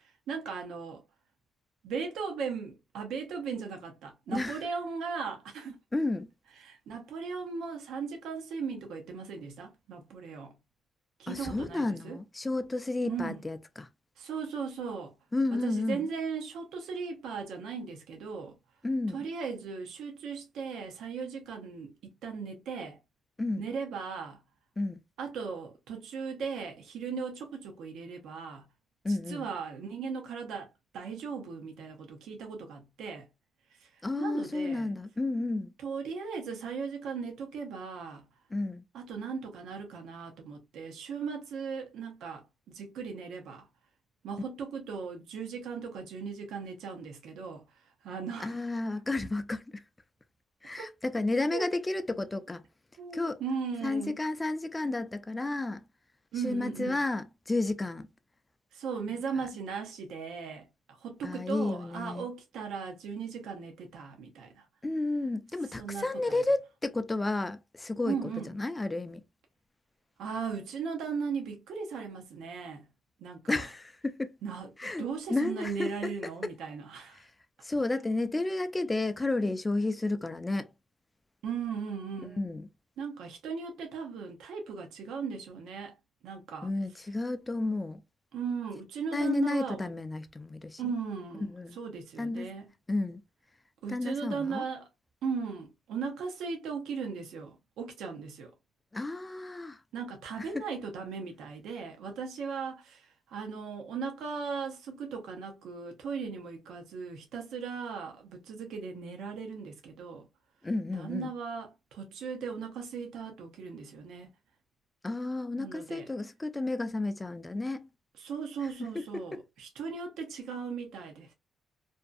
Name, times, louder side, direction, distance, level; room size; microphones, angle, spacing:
voice 1, 0.0-1.0 1.8-5.8 6.6-10.5 11.2-12.2 13.0-13.4 14.2-15.1 15.5-18.6 19.1-23.0 23.6-24.4 25.2-28.7 29.1-30.7 30.9-33.3 33.8-34.9 35.8-38.2 38.9-43.7 44.2-47.6 48.0-48.6 50.8-50.9 51.5-51.7 53.0-54.2 56.3-57.0 58.7-64.7 65.8-66.4 68.1-68.5 70.2-72.8 73.2-73.6 74.4-77.3 81.4-82.4 83.0-85.9 86.2-86.7 88.3-89.9 90.8-92.6 93.8-94.8 95.2-98.5 99.9-110.2 110.9-114.3 115.6-116.1 118.2-121.3, right 5 dB, 90° right, 0.6 m, -37 dB
voice 2, 4.3-4.6 5.9-6.3 11.3-13.9 15.3-16.1 18.8-19.3 23.4-23.7 24.8-25.0 29.0-29.5 34.0-35.7 38.5-38.8 48.4-49.8 50.6-52.6 53.1-53.4 53.8-55.8 56.4-58.1 61.2-62.3 64.8-69.2 73.5-74.4 74.8-76.3 77.2-77.3 77.6-80.7 82.4-82.7 86.6-88.0 89.1-90.9 91.5-91.8 92.2-92.5 92.9-93.2 93.9-94.6 98.9-99.8 100.5-100.6 110.6-111.3 115.0-117.9 118.9-119.4, left 2 dB, 15° left, 0.3 m, -32 dB
2.6 x 2.2 x 2.4 m
cardioid pair, 115°, 0 cm